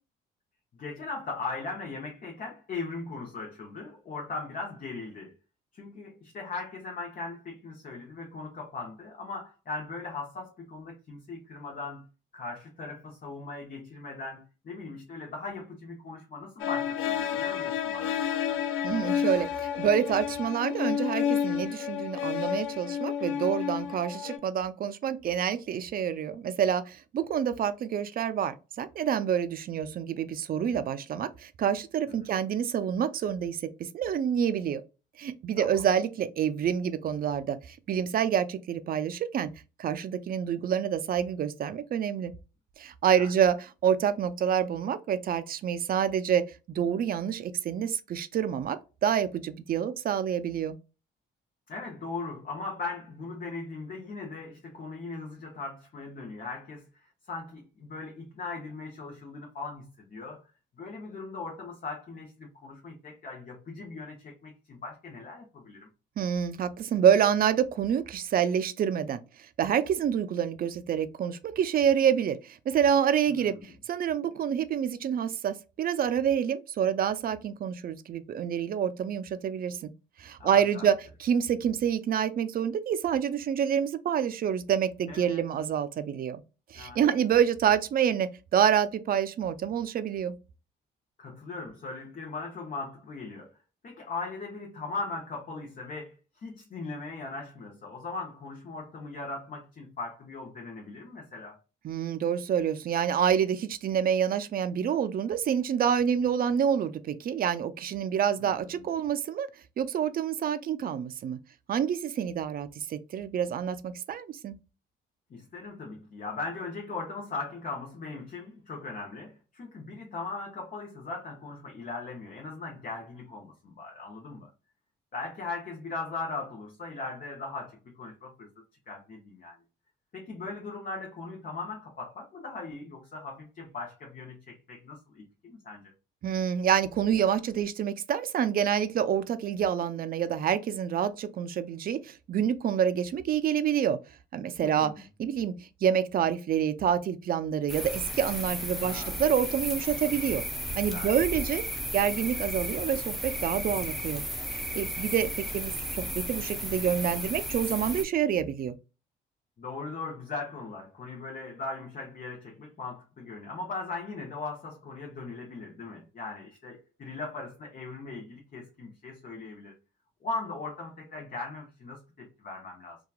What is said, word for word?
Geçen hafta ailemle yemekteyken evrim konusu açıldı. Ortam biraz gerildi. Çünkü işte herkes hemen kendi fikrini söyledi ve konu kapandı. Ama yani böyle hassas bir konuda kimseyi kırmadan, karşı tarafı savunmaya geçirmeden, ne bileyim işte öyle daha yapıcı bir konuşma nasıl başlatılır? Ne önerisin bana? Hımm, şöyle, böyle tartışmalarda önce herkesin ne düşündüğünü anlamaya çalışmak ve doğrudan karşı çıkmadan konuşmak genellikle işe yarıyor. Mesela, "Bu konuda farklı görüşler var. Sen neden böyle düşünüyorsun?" gibi bir soruyla başlamak, karşı Hı tarafın hı. kendini savunmak zorunda hissetmesini önleyebiliyor. Bir de Tamam. özellikle evrim gibi konularda bilimsel gerçekleri paylaşırken karşıdakinin duygularına da saygı göstermek önemli. Yani. Ayrıca ortak noktalar bulmak ve tartışmayı sadece doğru yanlış eksenine sıkıştırmamak daha yapıcı bir diyalog sağlayabiliyor. Evet, doğru ama ben bunu denediğimde yine de, işte, konu yine hızlıca tartışmaya dönüyor. Herkes sanki, böyle, ikna edilmeye çalışıldığını falan hissediyor. Böyle bir durumda ortamı sakinleştirip konuşmayı tekrar yapıcı bir yöne çekmek için başka neler yapabilirim? Hımm, haklısın. Böyle anlarda konuyu kişiselleştirmeden ve herkesin duygularını gözeterek konuşmak işe yarayabilir. Mesela araya girip, Hımm. "Sanırım bu konu hepimiz için hassas. Biraz ara verelim, sonra daha sakin konuşuruz." gibi bir öneriyle ortamı yumuşatabilirsin. A, Ayrıca harika. "Kimse kimseyi ikna etmek zorunda değil, sadece düşüncelerimizi paylaşıyoruz." demek de gerilimi Evet. azaltabiliyor. Yani Yani, böylece tartışma yerine daha rahat bir paylaşım ortamı oluşabiliyor. katılıyorum. Söylediklerin bana çok mantıklı geliyor. Peki ailede biri tamamen kapalıysa ve hiç dinlemeye yanaşmıyorsa o zaman konuşma ortamı yaratmak için farklı bir yol denenebilir mi mesela? Hımm, doğru söylüyorsun. Yani, ailede hiç dinlemeye yanaşmayan biri olduğunda senin için daha önemli olan ne olurdu peki? Yani, o kişinin biraz daha açık Hımm. olması mı yoksa ortamın sakin kalması mı? Hangisi seni daha rahat hissettirir? Biraz anlatmak ister misin? İsterim tabii ki ya. Bence öncelikle ortamın sakin kalması benim için çok önemli. Çünkü biri tamamen kapalıysa zaten konuşma ilerlemiyor. En azından gerginlik olmasın bari, anladın mı? Belki herkes biraz daha rahat olursa ileride daha açık bir konuşma fırsatı çıkar, ne diyeyim yani. Peki böyle durumlarda konuyu tamamen kapatmak mı daha iyi yoksa hafifçe başka bir yöne çekmek nasıl, iyi fikir mi sence? Hımm, yani, konuyu yavaşça değiştirmek istersen genellikle ortak ilgi alanlarına ya da herkesin rahatça konuşabileceği günlük konulara geçmek iyi gelebiliyor. Ha, mesela, Hımm. ne bileyim, yemek tarifleri, tatil planları ya da eski anılar gibi başlıklar ortamı yumuşatabiliyor. Hani, Yani. böylece gerginlik azalıyor ve sohbet daha doğal akıyor. E, bir de peki bu sohbeti bu şekilde yönlendirmek çoğu zaman da işe yarayabiliyor. Doğru, doğru, güzel konular. Konuyu böyle daha yumuşak bir yere çekmek mantıklı görünüyor ama bazen yine de o hassas konuya dönülebilir, değil mi? Yani, işte, biri laf arasında evrimle ilgili keskin bir şey söyleyebilir. O anda ortamı tekrar germemek için nasıl bir tepki vermem lazım?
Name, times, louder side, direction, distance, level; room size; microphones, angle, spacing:
voice 1, 0.8-5.3 5.7-12.1 12.3-18.6 32.3-32.4 35.6-35.8 43.1-43.3 51.7-60.5 60.8-65.9 73.4-73.6 80.4-80.9 85.1-85.4 86.7-87.0 91.2-93.6 93.8-101.6 108.4-108.9 115.3-124.5 125.1-128.5 128.9-129.6 130.1-135.9 144.6-145.0 148.8-149.2 150.9-151.2 159.6-169.7 170.2-173.0, left 3 dB, 45° left, 0.8 m, -39 dB
sound 1, 16.6-24.4, left 9 dB, 90° left, 0.5 m, -30 dB
voice 2, 18.8-33.6 33.9-34.8 35.2-39.5 39.8-42.3 42.8-46.4 46.7-50.8 66.2-69.2 69.6-79.9 80.2-86.4 86.7-90.3 101.8-109.5 109.8-111.4 111.7-114.6 136.2-144.0 144.3-145.5 145.8-150.4 150.8-151.6 151.9-154.2 154.5-155.3 155.5-158.7, right 8 dB, 50° right, 0.4 m, -27 dB
sound 2, 147.7-158.0, equal, ahead, 0.6 m, -34 dB
2.9 x 2.3 x 2.3 m
cardioid pair, 90°, 20 cm